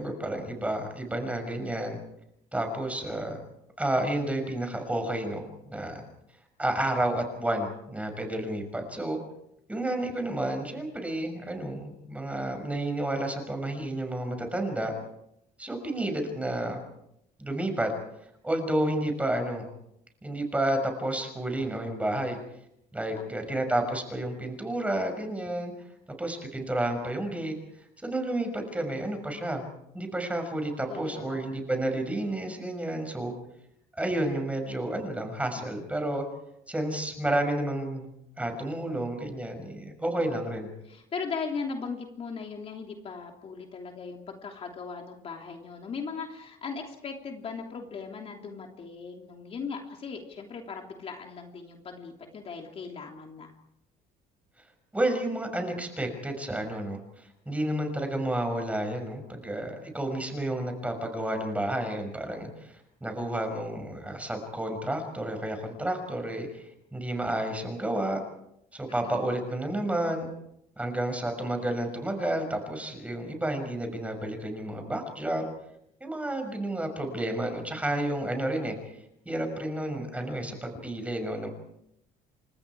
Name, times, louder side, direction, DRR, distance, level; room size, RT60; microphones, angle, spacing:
voice 1, 0.0-2.0 2.5-3.4 3.8-6.0 6.6-9.2 9.7-14.9 15.6-16.8 17.4-17.9 18.4-19.7 20.2-22.4 22.9-25.7 26.2-29.6 29.9-33.3 34.0-36.2 36.7-38.1 38.4-40.7 54.9-66.6 66.9-68.2 68.7-70.3 70.8-75.5 76.0-78.7 79.3-81.5, right 1 dB, 10° right, 5 dB, 6.1 m, -31 dB
voice 2, 30.9-31.5 35.5-35.8 40.2-40.4 40.8-53.5 68.9-69.3, left 5 dB, 40° left, 2 dB, 3.2 m, -38 dB
29.5 x 26.0 x 4.8 m, 0.78 s
cardioid pair, 140°, 16 cm